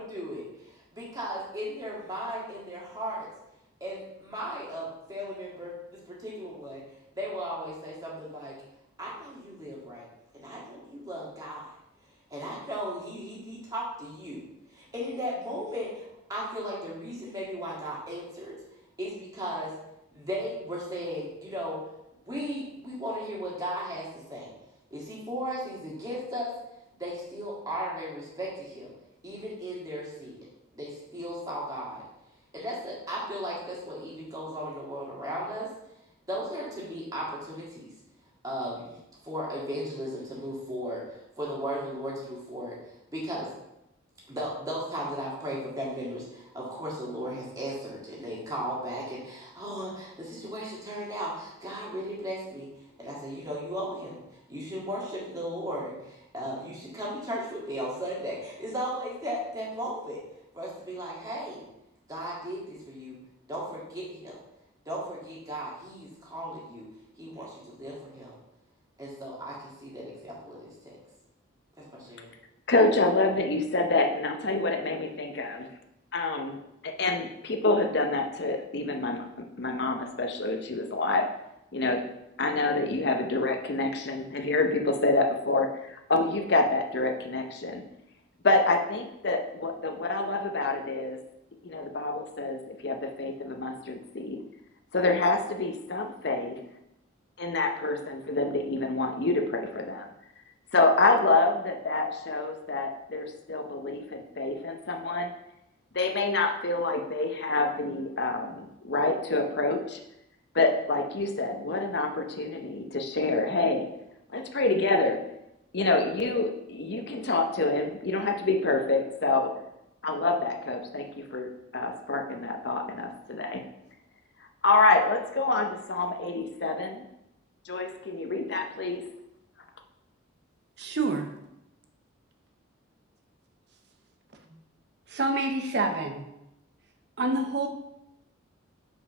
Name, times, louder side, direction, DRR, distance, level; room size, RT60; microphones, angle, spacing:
voice 1, 0.0-3.3 3.8-5.7 6.1-6.8 7.1-8.5 9.0-10.1 10.3-11.7 12.3-14.4 14.7-16.0 16.3-18.5 19.0-19.7 20.1-21.8 22.3-24.5 24.9-26.5 27.0-28.9 29.2-30.4 30.7-32.0 32.5-35.7 36.3-37.9 38.4-39.0 39.2-42.8 43.1-43.5 44.3-52.7 53.0-60.2 60.5-61.7 62.1-63.2 63.5-64.4 64.9-66.8 67.2-68.3 69.0-71.0 71.8-72.3, equal, 20° right, -5 dB, 2.0 m, -36 dB
voice 2, 72.7-75.7 76.1-79.2 79.6-81.3 81.7-82.0 82.4-87.8 88.4-91.2 91.6-94.4 94.9-96.6 97.4-100.1 100.7-105.3 105.9-110.0 110.5-113.9 114.3-115.2 115.7-119.5 120.0-123.6 124.6-127.1 127.7-129.0, left 3 dB, 55° left, 5 dB, 0.7 m, -27 dB
voice 3, 130.8-131.3 135.1-136.3 137.2-137.7, right 2 dB, 55° right, 6 dB, 0.8 m, -27 dB
5.2 x 5.1 x 5.3 m, 0.85 s
head